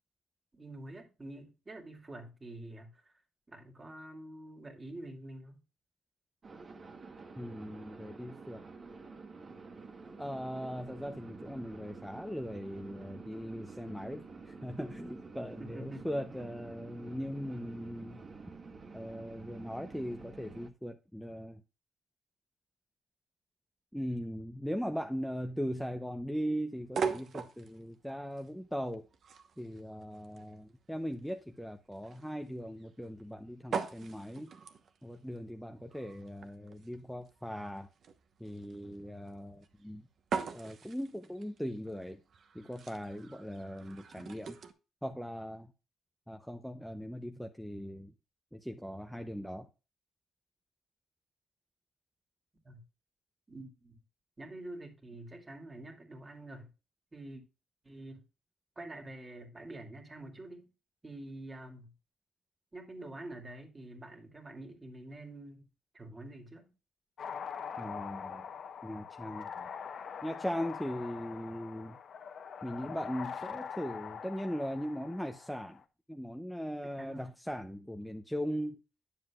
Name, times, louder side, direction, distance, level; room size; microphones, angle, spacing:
voice 1, 0.5-3.1 3.5-5.6 15.6-16.1 52.6-52.8 53.5-54.0 54.4-56.7 57.1-57.4 57.8-58.2 58.8-60.7 61.0-61.9 62.7-65.7 65.9-66.7 77.0-77.3, right 1 dB, 25° right, 2.2 m, -47 dB
sound 1, 6.4-20.7, right 4 dB, 40° right, 1.3 m, -49 dB
voice 2, 7.4-8.6 10.2-18.2 18.9-21.6 23.9-29.0 29.6-34.5 35.0-37.9 38.4-40.1 40.5-42.2 42.5-44.6 45.0-45.7 46.3-48.1 48.5-49.7 67.8-68.4 68.8-69.7 70.2-72.0 72.6-75.8 76.1-78.8, equal, ahead, 0.7 m, -39 dB
Stacking wood, 26.8-44.7, right 5 dB, 55° right, 1.0 m, -42 dB
sound 2, 67.2-75.8, left 7 dB, 55° left, 0.8 m, -43 dB
9.8 x 7.3 x 2.3 m
cardioid pair, 90°, 0 cm